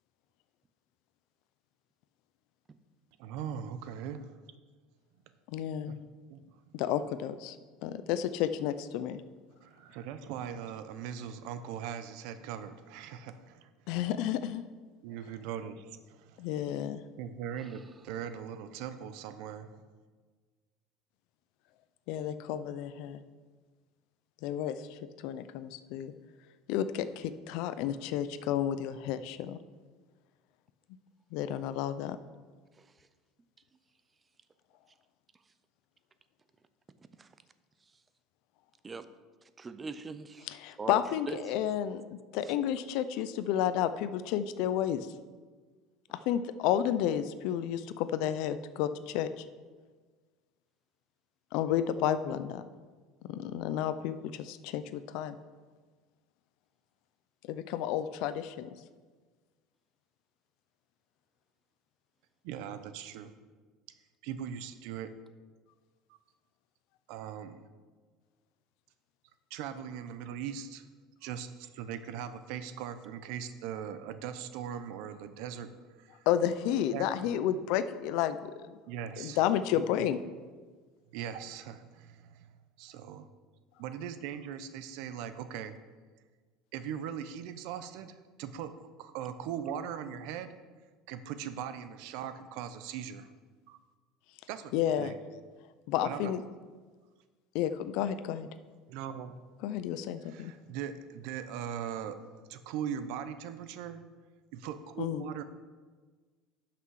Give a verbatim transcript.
Oh, okay. Yeah, the Orthodox. Uh, there's a church next to me. So that's why uh, Amizu's uncle has his head covered. If you notice. Yeah. They're in, the, they're in a little temple somewhere. Yeah, they cover their hair. They're very strict when it comes to... You would get kicked out in the church going with your hair short. They don't allow that. Yep. Traditions. But I think in the English church used to be like that. People changed their ways. I think the olden days, people used to cover their hair to go to church. Or read the Bible and that. And now people just change with time. They become old traditions. Yeah, that's true. People used to do it um, traveling in the Middle East just so they could have a face scarf in case the a dust storm or the desert. Oh, the heat. Yeah. That heat would break, like, yes. damage your brain. Yes. So, but it is dangerous. They say, like, okay, if you're really heat exhausted, to put uh, cool water on your head can put your body in a shock and cause a seizure. That's what yeah. they say. But, but I, I think, know. yeah, go ahead, go ahead. No. Go ahead, you were saying something. The, the, uh, to cool your body temperature, you put cool mm. water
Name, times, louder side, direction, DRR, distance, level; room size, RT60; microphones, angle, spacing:
voice 1, 3.2-4.3 5.9-6.0 6.3-6.4 9.6-13.7 15.0-16.4 17.1-19.8 62.4-63.3 64.2-65.1 67.1-67.6 69.5-70.8 71.2-75.7 76.0-76.2 76.9-77.3 78.9-79.4 80.0-80.1 81.1-82.5 82.8-83.3 83.8-85.8 86.7-88.7 89.0-90.5 91.1-93.3 93.7-93.8 94.5-95.1 96.0-96.3 98.9-99.4 100.2-102.2 102.5-104.0 104.5-105.4, right 8 dB, 70° right, 11 dB, 0.7 m, -40 dB
voice 2, 5.5-6.0 6.7-7.6 7.8-9.2 13.9-14.6 16.4-17.0 22.1-23.2 24.4-26.1 26.7-29.6 31.3-32.2 40.5-45.0 46.1-49.4 51.5-52.6 53.3-55.4 57.5-58.7 76.3-78.8 79.2-80.2 94.7-95.1 95.9-96.4 97.5-98.5 99.6-100.5 105.0-105.2, left 10 dB, 65° left, 13 dB, 0.5 m, -31 dB
voice 3, 32.8-33.1 37.2-37.3 38.8-39.1 39.6-40.5 40.8-41.0 41.3-41.8 42.4-42.5, right 4 dB, 15° right, 12 dB, 0.5 m, -42 dB
11.5 x 6.0 x 4.8 m, 1.4 s
cardioid pair, 155°, 0 cm